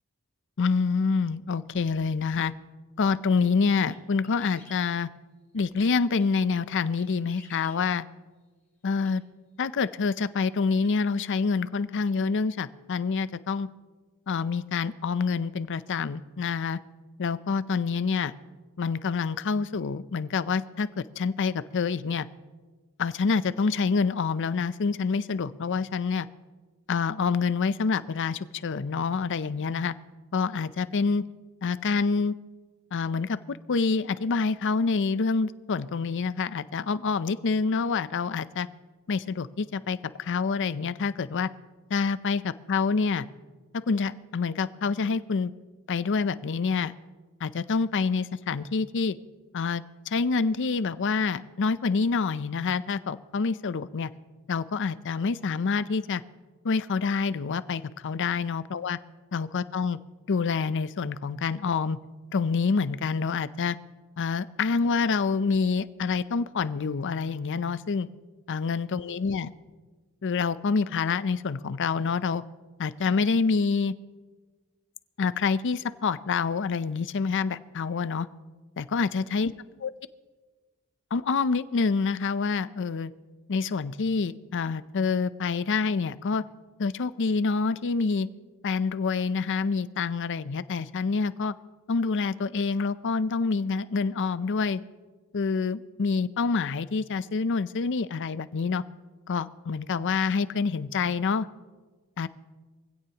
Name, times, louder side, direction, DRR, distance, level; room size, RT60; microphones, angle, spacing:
voice 1, 0.6-2.5 3.0-5.1 5.5-8.1 8.8-9.2 9.6-13.7 14.3-16.8 17.2-18.3 18.8-22.3 23.0-26.3 26.9-29.9 30.3-31.2 31.6-32.4 32.9-38.7 39.1-41.5 41.9-43.2 43.9-45.5 45.9-47.0 47.4-49.2 49.5-54.1 54.5-56.2 56.6-59.0 59.3-60.0 60.3-62.0 62.3-63.8 64.2-68.1 68.5-69.5 70.2-72.4 72.8-73.9 75.2-78.3 78.8-79.5 79.8-79.9 81.1-83.1 83.5-86.4 86.8-88.3 88.6-91.5 91.9-94.8 95.3-98.8 99.3-101.5 102.2-102.3, left 5 dB, 55° left, 15 dB, 0.5 m, -27 dB
sound 1, 3.9-4.8 6.0-6.3 6.9-7.8 9.0-9.2 10.2-10.3 10.8-10.9, left 2 dB, 5° left, 2.9 m, -53 dB
23.0 x 16.5 x 2.9 m, 1.3 s
head